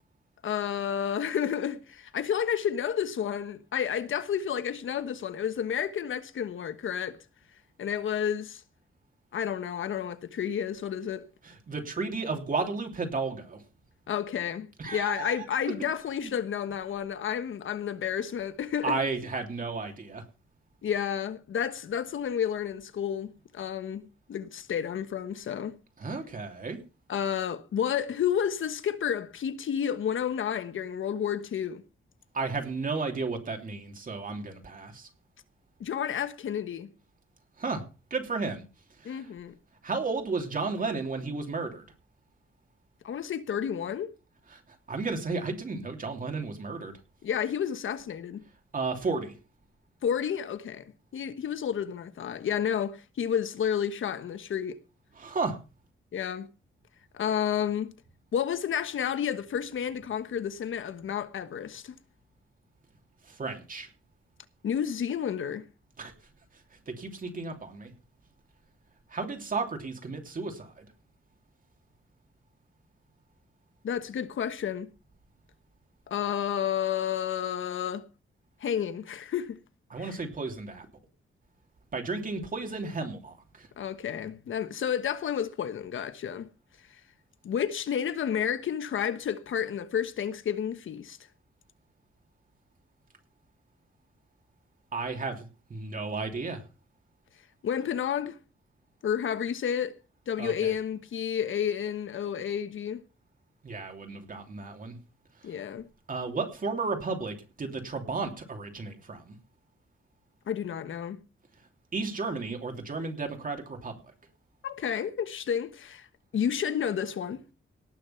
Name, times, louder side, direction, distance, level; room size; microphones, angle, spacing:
voice 1, 0.4-7.2 7.8-8.6 9.3-11.2 14.1-19.0 20.8-24.0 24.3-25.8 27.1-31.8 35.8-36.9 39.0-39.5 43.0-44.1 47.2-48.4 50.0-54.8 56.1-56.5 57.1-57.9 58.3-62.0 64.6-65.6 73.8-74.9 76.1-78.0 78.6-79.6 80.0-80.2 83.8-86.5 87.4-91.2 97.6-98.4 99.0-99.9 100.3-103.0 105.4-105.9 110.5-111.2 114.6-116.1 116.3-117.4, left 8 dB, 75° left, 1.2 m, -31 dB
voice 2, 11.4-13.6 14.8-15.4 16.2-16.3 18.8-20.2 26.0-26.8 32.3-35.1 37.6-37.8 38.1-38.6 39.0-39.3 39.8-41.9 44.5-44.6 44.9-46.9 48.7-49.3 55.2-55.6 63.3-63.9 66.0-66.1 66.9-67.9 69.1-70.9 79.9-80.9 81.9-83.7 94.9-96.6 100.4-100.7 103.6-105.0 106.1-109.4 111.9-113.9, right 4 dB, 40° right, 3.1 m, -33 dB
18.5 x 6.8 x 5.8 m
wide cardioid pair, 120°, 21 cm